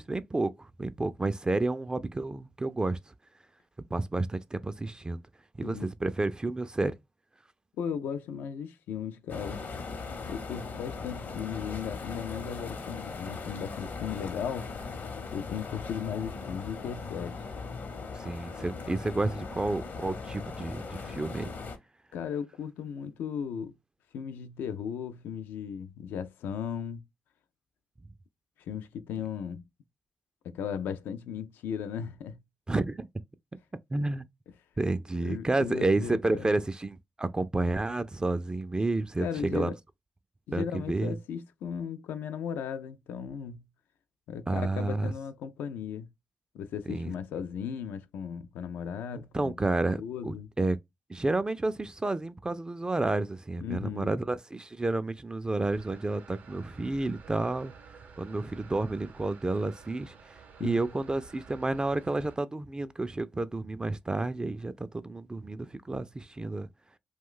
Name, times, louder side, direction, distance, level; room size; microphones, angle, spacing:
voice 1, 0.0-3.1 3.9-5.2 5.6-7.0 18.1-21.5 32.7-33.1 33.9-34.3 34.8-39.7 40.5-41.2 44.5-45.1 46.9-47.1 49.1-50.8 51.1-57.7 58.2-66.7, right 2 dB, 25° right, 0.3 m, -30 dB
voice 2, 7.8-9.6 10.3-14.7 15.3-17.4 22.1-23.7 24.1-27.0 28.7-29.6 30.4-32.4 35.2-36.5 39.2-39.8 40.5-43.6 44.3-46.1 46.5-49.6 50.0-50.5 53.6-54.1 60.6-60.8, left 7 dB, 80° left, 0.3 m, -36 dB
sound 1, 9.3-21.8, left 4 dB, 60° left, 0.8 m, -39 dB
sound 2, 55.6-62.4, right 5 dB, 70° right, 0.6 m, -51 dB
2.4 x 2.2 x 3.7 m
hypercardioid pair, 40°, 3 cm